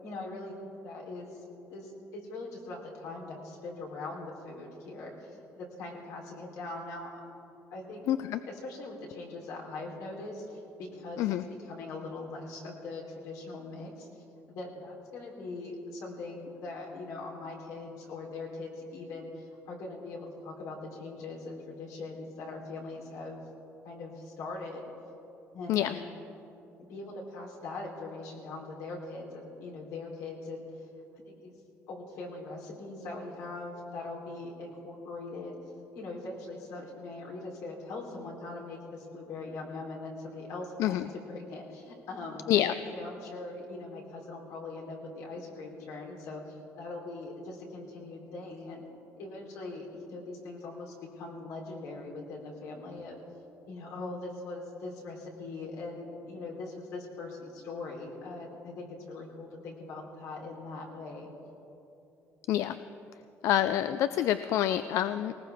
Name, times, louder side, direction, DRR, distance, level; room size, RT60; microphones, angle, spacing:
voice 1, 0.0-7.2 7.7-8.0 8.5-14.1 14.5-23.4 23.8-24.9 25.5-26.0 26.8-30.6 31.2-31.6 31.9-35.5 35.9-48.8 49.2-53.2 53.7-61.3, left 3 dB, 85° left, -2 dB, 3.4 m, -41 dB
voice 2, 8.1-8.4 11.2-11.4 25.7-25.9 40.8-41.1 42.5-42.7 62.5-62.8 63.4-65.3, left 12 dB, 65° left, 12 dB, 0.4 m, -27 dB
20.0 x 19.5 x 3.5 m, 2.9 s
cardioid pair, 175°, 5 cm